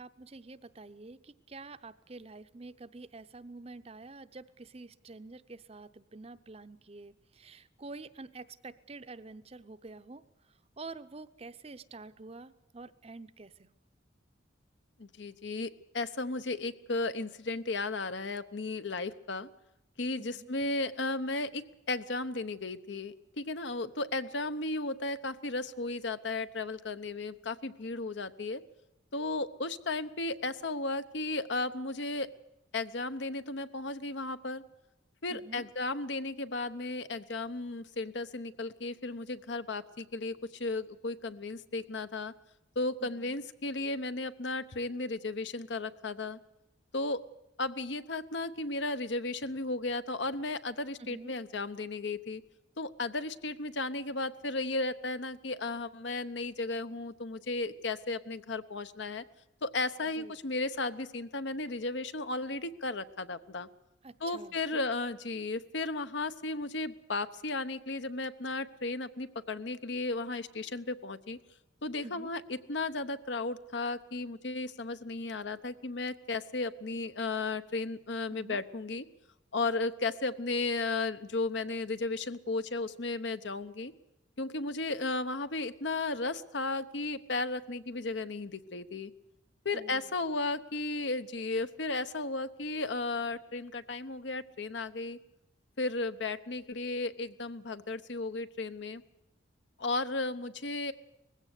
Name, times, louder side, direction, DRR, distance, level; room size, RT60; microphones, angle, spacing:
voice 1, 0.0-10.2 10.8-13.7 20.2-20.5 35.3-35.6 43.0-43.4 51.0-51.3 60.2-60.4 64.0-64.9 72.0-72.3 78.3-78.6 89.7-90.1, right 3 dB, 30° right, 12 dB, 0.7 m, -48 dB
voice 2, 15.0-19.5 20.0-28.6 29.1-32.3 32.7-34.6 35.2-42.3 42.8-46.4 46.9-47.2 47.6-52.4 52.8-59.2 59.6-63.7 64.2-71.4 71.8-79.0 79.5-83.9 84.4-89.1 89.6-95.2 95.8-99.0 99.8-100.9, left 3 dB, 70° left, 11 dB, 0.9 m, -34 dB
20.0 x 16.0 x 8.2 m, 0.92 s
head